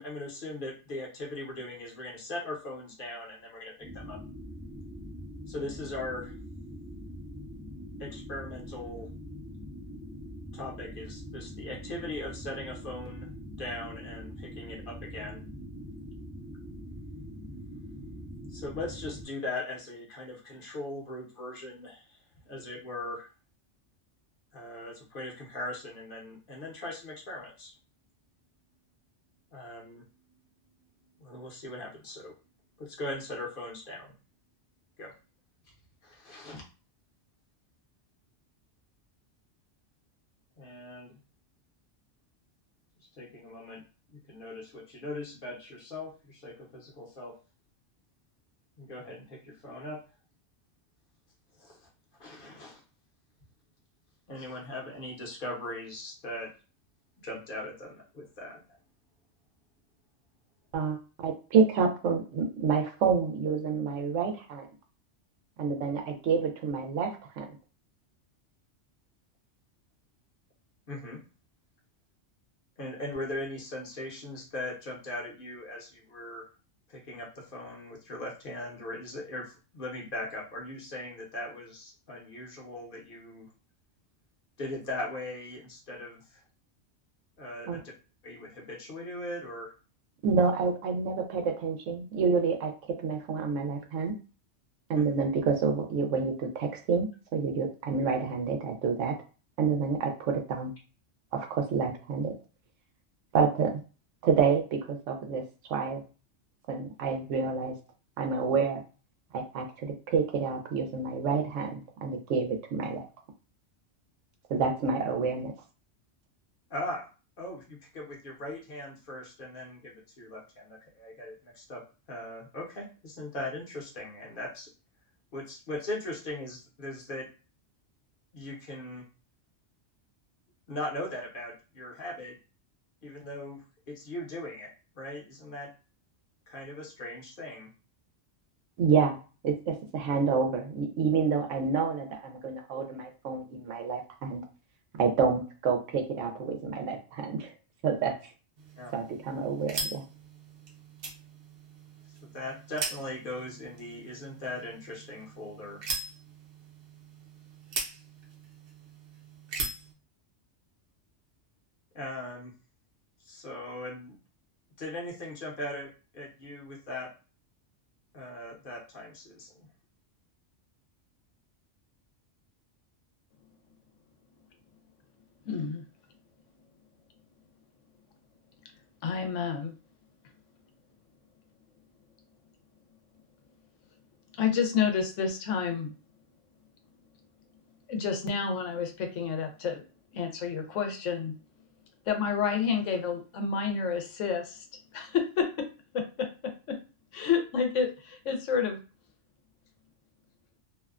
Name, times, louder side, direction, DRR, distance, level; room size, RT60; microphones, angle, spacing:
voice 1, 0.0-4.2 5.5-6.3 8.0-9.1 10.5-13.3 13.6-15.4 18.5-22.2 22.4-23.3 24.5-27.7 29.5-30.0 31.2-32.3 32.8-34.1 35.0-35.1 36.0-36.6 40.6-41.1 43.2-43.8 44.1-47.3 48.8-50.0 51.6-51.8 52.2-52.8 54.3-56.5 57.2-58.6 70.9-71.2 72.8-76.5 76.9-83.5 84.6-86.4 87.4-87.9 88.2-89.7 94.9-95.1 116.7-117.0 117.4-121.8 122.1-124.7 125.3-127.3 128.3-129.0 130.7-132.4 133.0-134.7 135.0-135.7 136.5-137.7 148.8-148.9 152.1-155.8 161.9-162.5 163.3-164.2 164.8-167.1 168.1-169.7, left 1 dB, 50° left, -1 dB, 0.9 m, -39 dB
sound 1, 3.8-19.3, equal, 20° right, 0.4 m, -43 dB
voice 2, 61.2-64.7 65.6-67.5 87.7-87.8 90.2-92.7 93.0-94.1 94.9-99.2 99.6-100.7 101.3-102.4 103.3-103.7 104.2-105.4 105.7-106.0 106.7-107.7 108.2-108.8 109.3-113.0 114.5-115.5 138.8-139.2 139.4-144.4 145.0-147.5 147.8-148.1 148.9-150.0, right 5 dB, 85° right, 4 dB, 0.9 m, -28 dB
sound 2, 148.6-159.9, right 3 dB, 55° right, 0.8 m, -40 dB
voice 3, 175.5-175.8 179.0-179.7 184.4-185.9 187.9-189.8 190.1-191.3 192.1-194.6 194.9-195.7 195.9-196.8 197.1-198.8, left 6 dB, 85° left, 5 dB, 1.0 m, -29 dB
2.6 x 2.1 x 2.3 m, 0.34 s
omnidirectional pair, 1.2 m